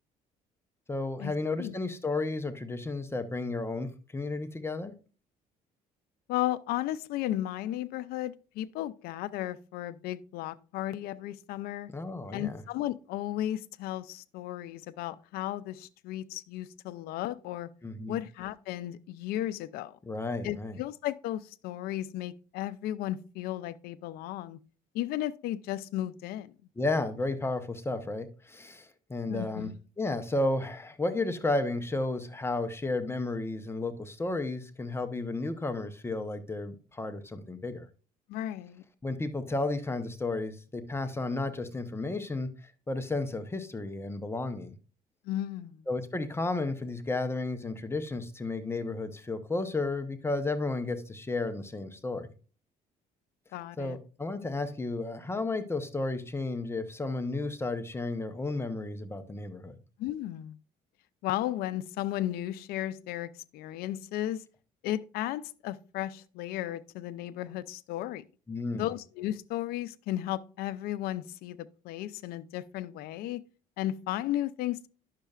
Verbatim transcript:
So, I have you noticed see. any stories or traditions that bring your own community together? Well, honestly, in my neighborhood, people gather for a big block party every summer, Oh, and yeah. someone always tells stories about how the streets used to look or what Mhm. happened years ago. Right, It right. feels like those stories make everyone feel like they belong, even if they just moved in. Yeah, very powerful stuff, right? And, um, Mhm. yeah, so what you're describing shows how shared memories and local stories can help even newcomers feel like they're part of something bigger. Right. When people tell these kinds of stories, they pass on not just information, but a sense of history and belonging. Mm. So it's pretty common for these gatherings and traditions to make neighborhoods feel closer because everyone gets to share in the same story. Got it. So I wanted to ask you, uh, how might those stories change if someone new started sharing their own memories about the neighborhood? Mm. Well, when someone new shares their experiences, it adds a fresh layer to the neighborhood story. Those Mm, new stories can help everyone see the place in a different way and find new things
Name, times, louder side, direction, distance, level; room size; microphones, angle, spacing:
voice 1, 0.9-4.9 11.9-12.6 17.8-18.2 20.0-20.8 26.8-29.7 30.0-37.9 39.0-44.8 45.9-52.3 53.8-59.7 68.5-68.9, left 2 dB, 15° left, 0.8 m, -33 dB
voice 2, 6.3-11.9 12.3-17.7 18.1-20.0 20.4-24.6 24.9-26.5 29.3-29.7 38.3-38.8 45.2-45.8 53.5-54.0 60.0-60.6 61.2-64.5 64.8-68.3 68.7-73.4 73.8-74.9, left 13 dB, 85° left, 0.5 m, -34 dB
10.0 x 6.5 x 2.4 m
cardioid pair, 110°, 16 cm